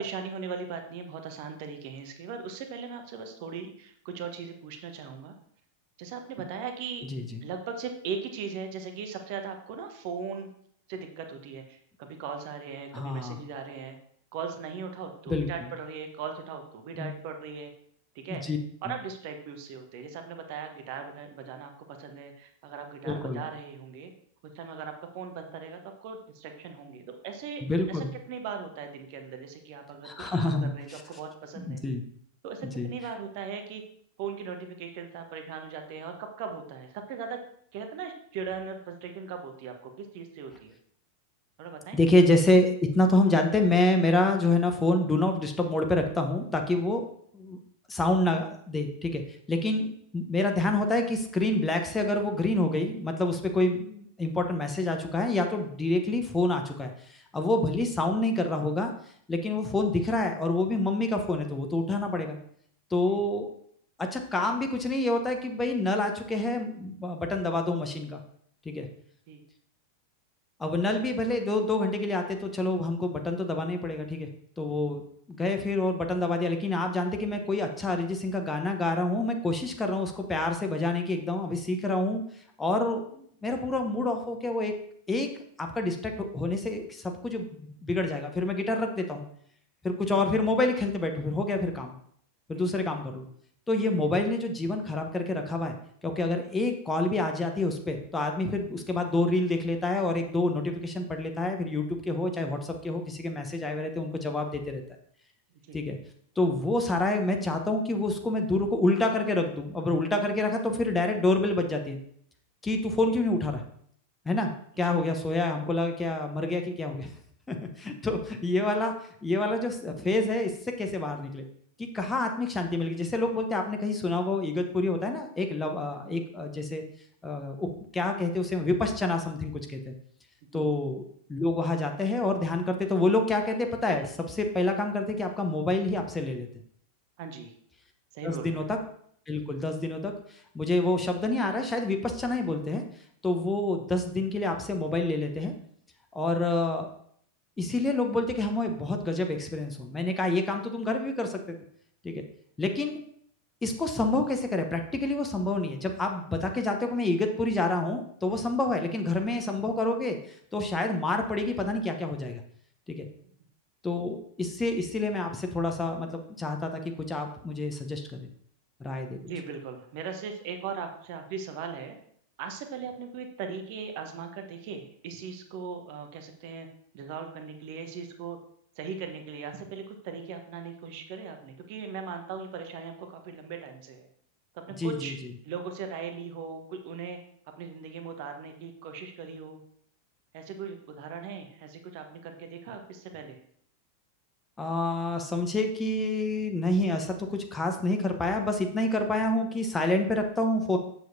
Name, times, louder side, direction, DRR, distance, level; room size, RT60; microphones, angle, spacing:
voice 1, 0.0-5.3 6.0-7.0 7.4-10.5 10.9-14.0 14.3-17.7 18.1-18.4 18.8-24.1 24.4-31.8 32.4-33.8 34.2-37.4 37.7-40.7 41.6-42.1 69.3-69.4 90.1-90.2 92.5-92.8 105.7-105.8 113.0-113.1 114.8-115.0 125.9-126.2 130.5-130.7 137.2-137.5 138.1-138.7 158.9-159.0 169.2-172.0 172.4-176.7 176.9-178.4 178.8-184.1 184.5-185.2 185.4-187.2 187.6-189.6 190.3-193.4, right 6 dB, 45° right, 5 dB, 1.1 m, -39 dB
voice 2, 12.9-13.4 15.3-15.5 17.0-17.1 18.3-18.6 23.0-23.4 27.6-28.1 30.0-31.0 31.6-32.0 32.8-32.9 41.9-47.6 47.9-49.2 49.5-58.9 59.3-62.4 62.9-63.5 64.0-68.2 68.6-68.9 70.6-74.3 74.6-75.0 75.3-82.2 82.6-84.7 85.1-85.3 85.6-89.2 89.8-91.9 92.5-93.3 93.7-95.8 96.0-104.8 105.7-106.0 106.4-112.0 112.6-113.6 114.3-114.5 114.8-117.1 117.5-119.0 119.2-121.4 121.8-126.8 127.2-129.9 130.5-131.0 131.3-136.5 138.2-138.8 139.3-140.2 140.5-142.8 143.2-145.5 146.1-146.9 147.6-151.6 152.0-152.2 152.6-153.0 153.6-160.2 160.5-162.4 162.9-163.1 163.8-168.2 168.8-169.2 184.8-185.1 194.6-200.8, left 2 dB, 15° left, 4 dB, 0.9 m, -28 dB
7.6 x 7.1 x 2.7 m, 0.64 s
figure-of-eight pair, 90°, 0 cm